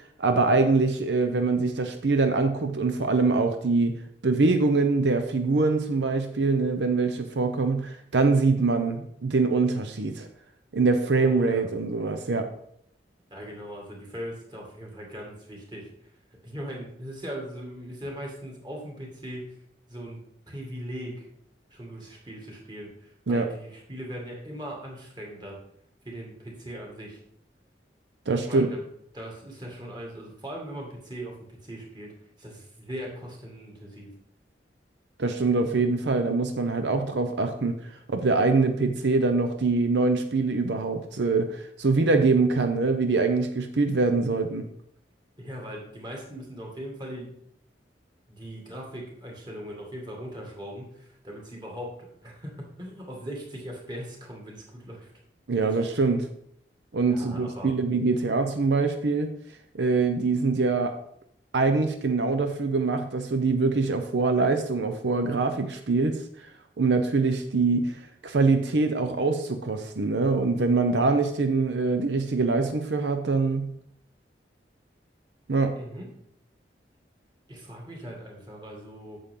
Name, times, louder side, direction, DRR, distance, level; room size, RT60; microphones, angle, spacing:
voice 1, 0.2-4.0 4.2-10.3 10.7-12.5 23.3-23.5 28.3-28.7 35.2-37.8 38.1-44.7 55.5-56.3 56.9-59.3 59.7-60.9 61.5-66.2 66.8-68.0 68.2-73.7 75.5-75.8, right 3 dB, 85° right, 7 dB, 0.7 m, -24 dB
voice 2, 11.2-11.6 13.3-15.8 16.4-19.4 19.9-20.2 20.5-21.3 21.7-25.6 26.0-27.2 28.5-28.8 29.1-34.1 45.4-47.3 48.3-51.9 52.2-55.1 57.1-57.7 75.7-76.1 77.5-79.2, equal, 25° right, -1 dB, 2.1 m, -39 dB
8.7 x 6.9 x 3.7 m, 0.71 s
head